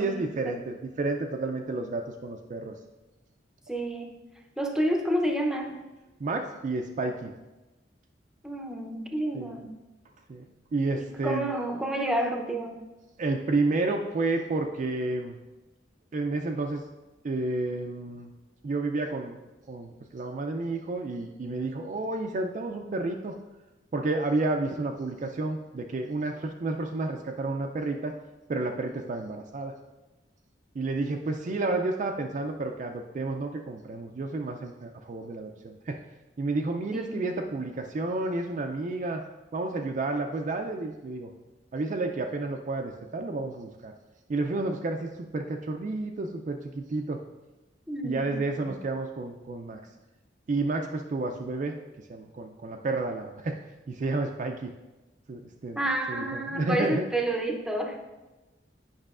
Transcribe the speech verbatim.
es diferente, diferente totalmente los gatos con los perros. Sí. ¿Los tuyos cómo se llaman? Max y Spikey. Mm, qué lindo. Sí. Sí. Y este, ¿Cómo, ¿Cómo llegaron contigo? El primero fue porque en ese entonces eh, yo vivía con, con pues, la mamá de mi hijo y, y me dijo, oye, si adoptamos un perrito. Porque había visto una publicación de que unas, unas personas rescataron una perrita, pero la perrita estaba embarazada. Y le dije, pues sí, la verdad yo estaba pensando, pero que adoptemos, no que compremos. Yo soy más en, a favor de la adopción. Y me dijo, mira, es que vi esta publicación y es una amiga, vamos a ayudarla. Pues dale, le digo, avísale que apenas lo pueda destetar, lo vamos a buscar. Y lo fuimos a buscar así súper cachorrito, súper chiquitito. Y ya desde eso nos quedamos con, con Max. Y Max pues tuvo a su bebé, que se llama, con, con la perra de al lado, y se llama Spikey. Este, ah, por eso es peludito.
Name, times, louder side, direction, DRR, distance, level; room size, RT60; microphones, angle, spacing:
voice 1, 0.0-2.7 6.2-7.3 9.3-9.5 10.3-10.4 10.7-11.5 13.2-15.4 16.1-16.8 17.2-18.3 18.6-19.4 19.7-23.4 23.9-28.1 28.5-29.7 30.7-36.0 36.4-39.2 39.5-41.3 41.7-43.9 44.3-47.2 48.0-49.8 50.5-51.7 52.1-53.6 53.9-54.7 55.3-55.8 56.1-57.0, right 3 dB, 45° right, 3 dB, 0.4 m, -31 dB
voice 2, 3.7-4.2 4.6-5.8 8.4-9.7 10.9-12.8 36.9-37.2 47.9-48.4 55.8-58.0, right 1 dB, 5° right, 2 dB, 0.6 m, -29 dB
8.8 x 5.4 x 2.4 m, 1.1 s
head